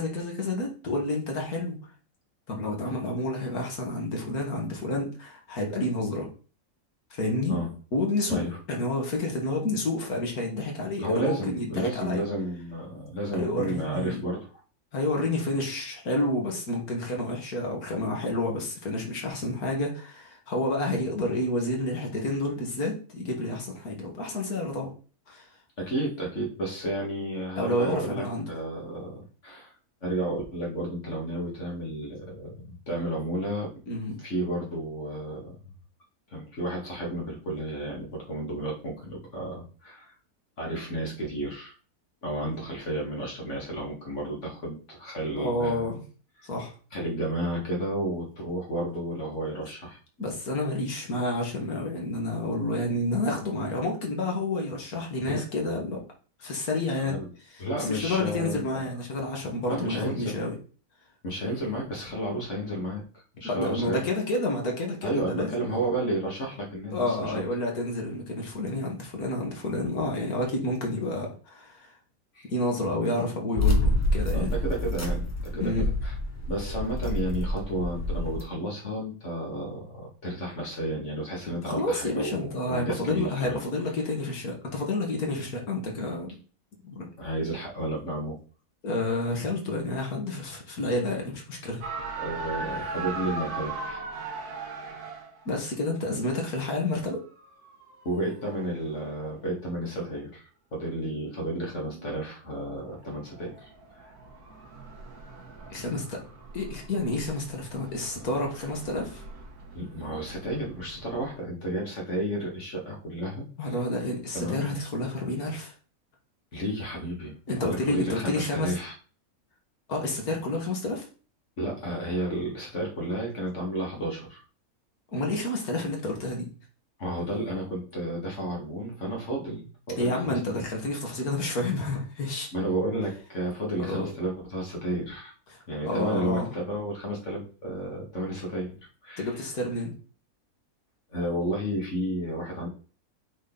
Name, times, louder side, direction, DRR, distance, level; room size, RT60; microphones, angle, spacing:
voice 1, 0.0-1.8 2.5-6.3 7.1-7.6 7.9-12.2 13.3-14.2 14.9-24.9 25.3-25.4 27.6-28.5 33.9-34.2 45.4-46.0 46.4-46.7 50.2-56.0 56.4-57.2 57.9-60.5 63.4-65.8 66.9-71.9 72.5-74.6 75.6-75.9 81.6-86.3 86.8-87.1 88.8-91.9 95.5-97.2 101.9-102.0 105.7-106.2 106.5-109.2 113.6-115.7 117.5-118.7 119.9-121.0 125.1-126.5 130.0-132.5 133.8-134.1 135.5-135.6 135.8-136.5 139.2-139.9, left 2 dB, 75° left, 0 dB, 2.2 m, -29 dB
voice 2, 11.0-14.5 25.8-29.7 30.0-33.7 34.2-35.6 36.3-40.2 40.6-41.7 42.2-45.9 46.9-50.0 55.3-55.4 57.0-57.3 57.6-58.8 59.7-60.4 61.2-64.1 65.0-67.4 72.3-72.5 74.3-75.7 76.0-76.1 76.5-83.6 87.2-88.4 92.2-94.0 98.0-104.1 109.7-113.7 114.3-114.6 116.5-118.9 121.6-124.4 127.0-130.6 132.5-135.3 135.7-139.3 141.1-142.7, right 1 dB, 50° left, -1 dB, 2.4 m, -32 dB
sound 1, 73.6-78.4, left 1 dB, 10° left, 1.2 m, -27 dB
sound 2, 91.8-95.4 97.0-99.3 102.9-111.3, right 3 dB, 85° right, 1.9 m, -39 dB
7.5 x 4.2 x 4.0 m, 0.38 s
omnidirectional pair, 1.6 m